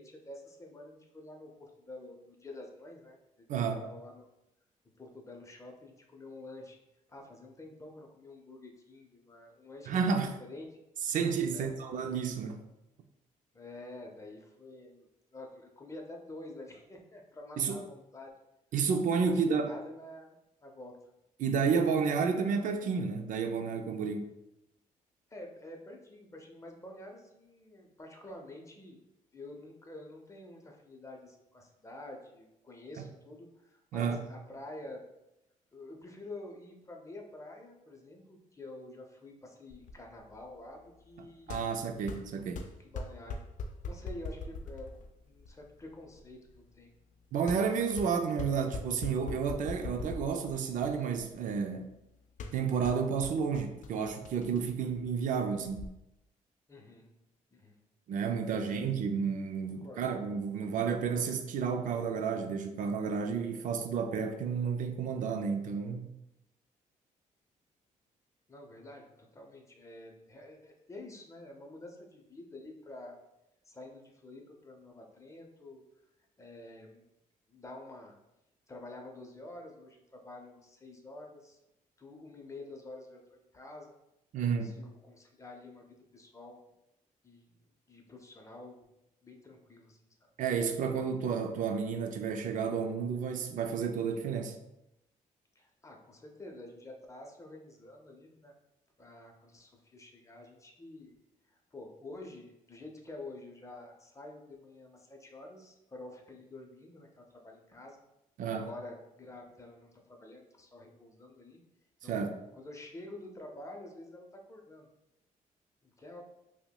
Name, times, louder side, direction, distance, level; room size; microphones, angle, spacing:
voice 1, 0.0-4.3 5.0-6.8 7.1-10.7 11.5-11.7 13.5-18.3 19.2-20.9 25.3-29.0 29.3-35.0 35.7-41.6 42.8-43.4 43.8-45.0 45.2-47.0 56.7-57.1 57.5-57.8 58.6-58.9 59.7-60.0 68.5-73.2 73.7-75.8 76.4-77.0 77.5-78.2 78.7-81.6 82.0-84.0 84.6-85.8 86.1-86.6 87.2-87.6 87.9-88.9 89.2-90.3 95.6-98.5 99.0-101.1 101.7-108.0 108.5-111.6 112.0-112.2 112.6-114.9 115.8-116.2, left 2 dB, 20° left, 0.6 m, -48 dB
voice 2, 3.5-3.8 9.9-10.4 11.0-12.6 17.6-17.8 18.7-19.7 21.4-24.2 33.0-33.1 33.9-34.2 41.5-42.6 47.3-51.9 52.5-55.9 58.1-66.1 84.3-84.7 90.4-94.6 108.4-108.7 112.0-112.3, right 6 dB, 70° right, 0.4 m, -31 dB
sound 1, 39.7-55.9, left 3 dB, 65° left, 0.4 m, -44 dB
5.5 x 2.1 x 2.2 m
cardioid pair, 95°, 14 cm